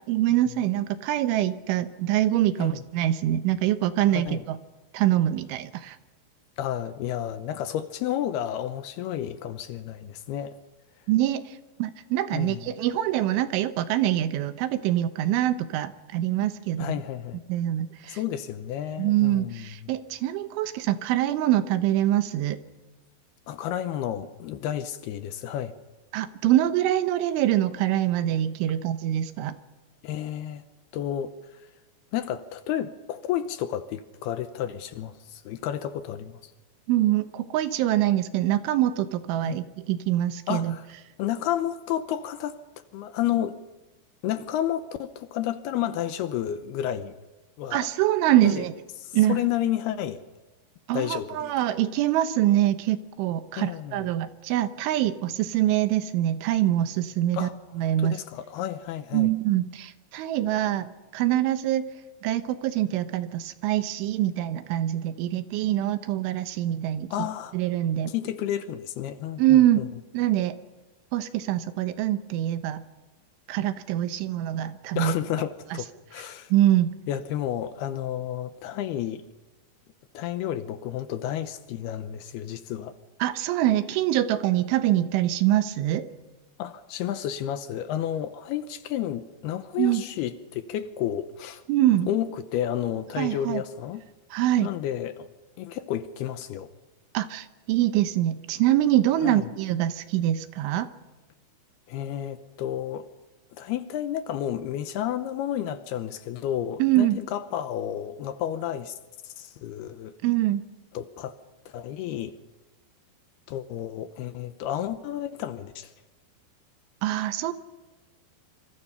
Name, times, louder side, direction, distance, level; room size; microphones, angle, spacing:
voice 1, 0.1-4.6 4.9-6.0 11.1-11.4 11.8-16.9 17.5-18.2 19.0-22.6 26.1-29.6 36.9-40.8 47.7-48.7 49.1-49.4 50.9-57.5 57.8-58.2 59.1-61.8 62.2-67.1 67.5-68.1 69.4-69.9 70.1-70.6 71.1-72.8 73.5-75.2 76.5-76.9 83.2-86.1 89.8-90.0 91.7-92.1 93.2-93.6 94.3-94.7 97.2-100.9 106.8-107.2 110.2-110.6 117.0-117.5, right 13 dB, 90° right, 3.6 m, -24 dB
voice 2, 4.1-4.4 6.6-10.6 12.3-12.7 16.8-17.4 18.0-19.9 23.5-25.7 30.0-30.6 30.9-31.7 32.1-36.5 39.4-39.6 40.5-40.9 41.2-42.6 42.9-43.6 44.2-47.1 47.6-47.9 48.4-48.7 49.0-50.2 50.9-51.5 53.6-54.1 57.3-57.5 58.0-59.3 67.1-67.6 68.1-69.9 75.0-76.5 77.1-79.2 80.1-82.9 86.6-91.6 92.1-94.0 94.6-95.3 95.6-96.7 99.2-99.5 101.9-103.1 103.5-109.0 109.2-110.1 110.9-111.4 111.7-112.3 113.5-115.9, left 11 dB, 75° left, 2.5 m, -31 dB
26.5 x 25.5 x 5.7 m
omnidirectional pair, 5.4 m